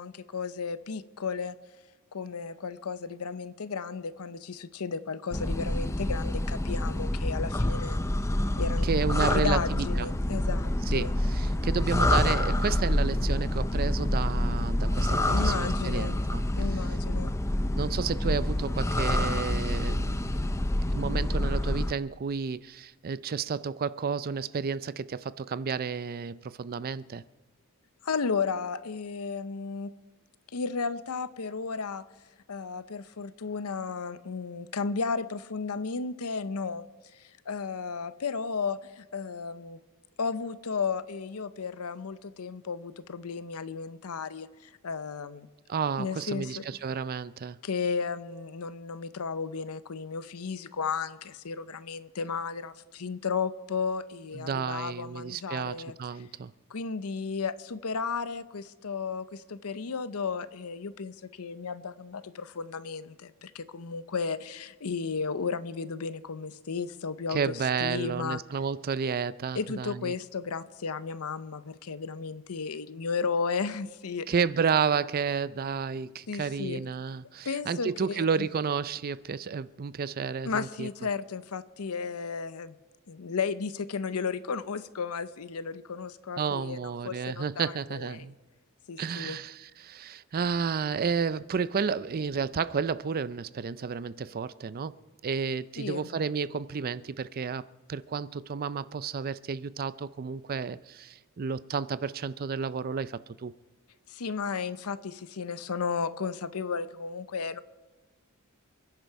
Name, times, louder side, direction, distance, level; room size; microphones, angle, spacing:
voice 1, 0.0-1.6 2.1-8.0 8.6-8.9 9.3-11.1 15.3-16.1 16.6-17.3 28.0-29.9 30.5-32.0 32.5-36.9 37.1-39.8 40.2-45.5 46.0-46.6 47.6-56.0 56.7-68.4 69.5-74.3 76.3-76.8 77.4-78.5 80.4-82.8 83.1-86.8 87.0-88.3 88.9-89.4 95.8-96.1 104.1-107.6, left 5 dB, 75° left, 0.7 m, -34 dB
sound 1, 5.3-21.9, left 1 dB, 15° left, 0.5 m, -27 dB
voice 2, 8.8-10.1 10.9-16.4 17.7-20.3 20.9-27.2 45.7-47.6 54.4-56.5 67.3-70.1 74.3-80.9 86.4-88.3 89.0-95.0 95.2-103.5, right 6 dB, 40° right, 0.4 m, -31 dB
28.5 x 10.5 x 4.7 m
head